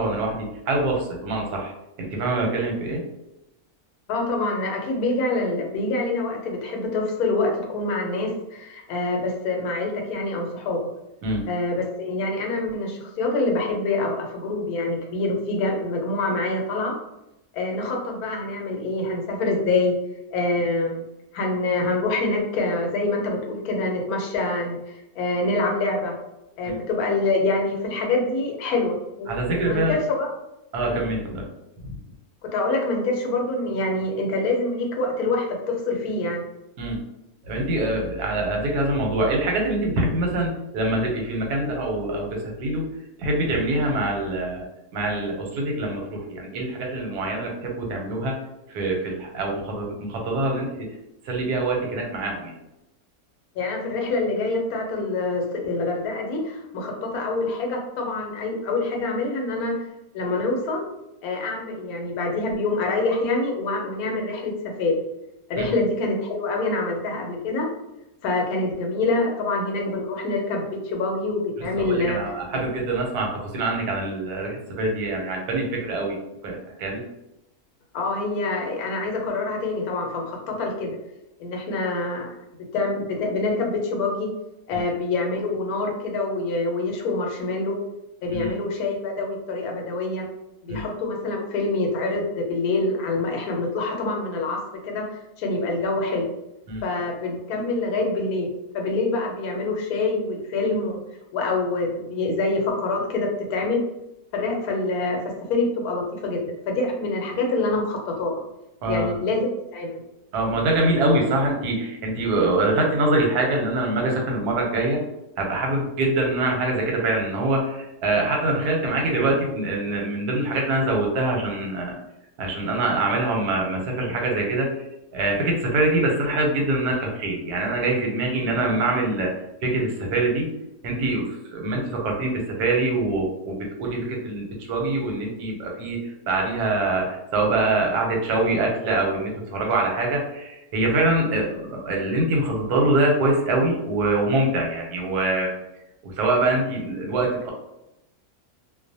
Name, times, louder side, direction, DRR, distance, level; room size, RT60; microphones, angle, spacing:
voice 1, 0.0-1.7 2.0-3.0 11.2-11.4 26.6-26.8 29.3-30.0 30.7-31.4 31.8-32.0 36.8-37.0 37.5-42.9 43.2-44.7 44.9-48.4 48.7-50.9 51.2-52.5 65.6-65.7 71.8-76.2 76.4-77.0 84.7-84.8 88.3-88.6 90.7-90.8 96.7-96.8 108.8-109.2 110.3-115.0 115.4-122.0 122.4-124.8 125.1-129.3 129.6-130.5 130.8-145.5 146.0-147.5, right 2 dB, 90° right, 0 dB, 1.2 m, -24 dB
voice 2, 4.1-10.9 11.5-17.0 17.5-20.0 20.3-21.0 21.3-26.1 26.6-30.3 30.8-31.0 32.5-36.4 53.6-59.9 60.1-60.8 61.2-64.9 65.5-67.7 68.2-72.2 72.5-72.6 77.9-81.0 81.4-82.3 82.7-84.3 84.7-87.8 88.2-90.2 90.6-96.3 96.8-101.0 101.3-103.8 104.3-105.2 105.5-108.4 108.9-110.0, left 2 dB, 75° left, 1 dB, 1.1 m, -26 dB
2.5 x 2.1 x 2.6 m, 0.91 s
omnidirectional pair, 1.6 m